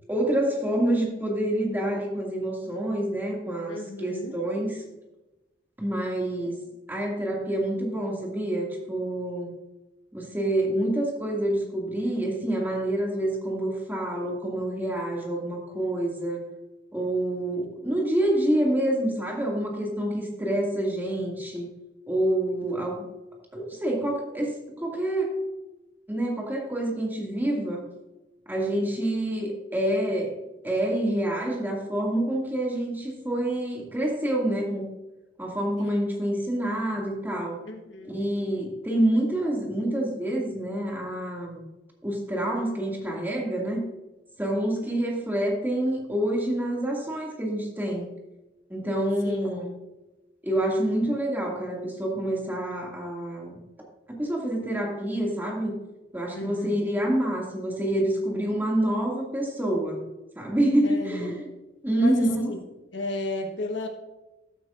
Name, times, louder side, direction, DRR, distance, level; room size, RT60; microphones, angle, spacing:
voice 1, 0.1-4.8 5.8-6.5 6.9-9.5 10.1-16.4 16.9-21.7 22.1-23.1 23.5-25.3 26.1-27.9 28.5-30.4 30.6-34.9 35.4-37.6 38.0-41.6 42.0-43.8 44.4-48.1 48.7-49.7 50.4-53.6 54.2-55.7 56.1-60.0 60.4-61.5 61.8-62.5, right 1 dB, 10° right, -2 dB, 2.2 m, -27 dB
voice 2, 3.7-4.4 35.8-36.0 37.7-38.2 49.2-49.7 56.3-56.7 60.8-61.4 62.0-62.6 62.9-63.9, left 2 dB, 85° left, 4 dB, 1.3 m, -34 dB
13.5 x 8.4 x 2.5 m, 1.0 s
head